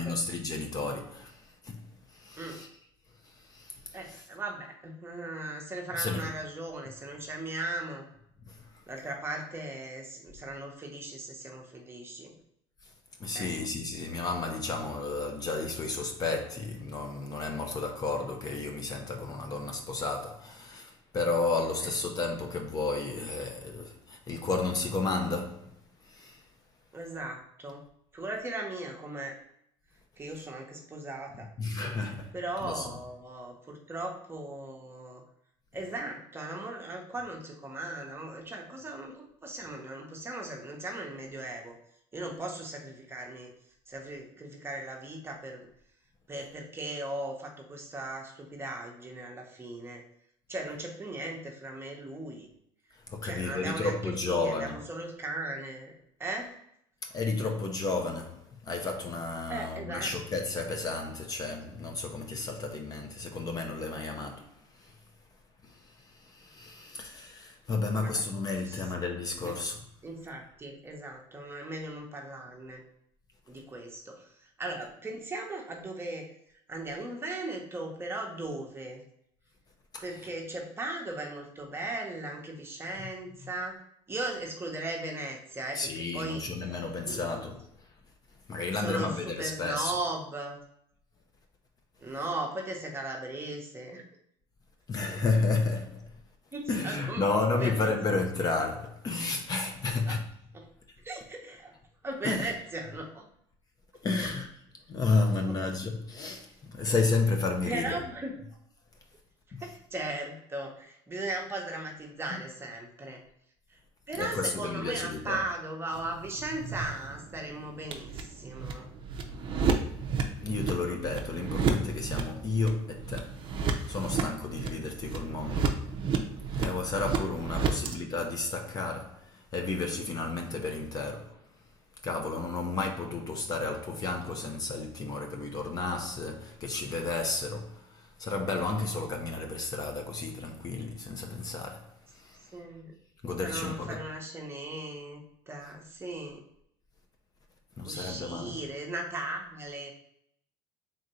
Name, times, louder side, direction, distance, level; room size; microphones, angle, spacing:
voice 1, 0.0-1.8 2.1-2.7 3.2-4.2 6.0-6.2 8.4-8.7 12.8-12.9 13.2-25.7 26.0-26.4 31.6-32.3 32.6-32.9 53.1-54.8 57.0-65.0 65.6-69.8 79.9-80.0 85.7-87.7 88.5-89.9 94.9-96.1 96.7-100.2 102.2-102.5 104.0-104.5 104.9-108.0 109.5-109.6 112.3-112.4 114.1-115.4 120.4-123.4 123.9-125.9 126.5-131.4 132.0-142.6 143.2-144.0 147.8-148.6, left 3 dB, 30° left, 0.6 m, -32 dB
voice 2, 3.9-8.1 8.9-12.3 13.3-13.5 21.8-21.9 26.9-27.8 28.1-29.4 30.2-31.5 32.3-35.2 35.7-41.7 42.1-43.5 43.9-45.7 46.3-50.0 50.5-52.5 53.2-55.9 56.2-56.5 59.5-60.1 68.0-68.2 68.6-68.8 69.4-69.5 70.0-72.8 73.5-76.3 76.7-79.0 80.0-83.8 84.1-86.5 87.0-87.4 88.7-90.6 92.0-94.0 96.5-97.2 97.5-97.9 99.9-100.2 100.5-100.7 101.0-101.7 102.0-103.2 104.2-104.3 105.5-105.6 107.6-108.3 109.9-113.2 113.7-113.8 114.1-118.9 127.6-127.8 142.5-142.9 143.4-146.4 147.8-149.9, right 2 dB, 20° right, 0.9 m, -38 dB
sound 1, 115.9-127.9, right 5 dB, 45° right, 0.5 m, -32 dB
3.8 x 2.5 x 4.2 m
cardioid pair, 110°, 12 cm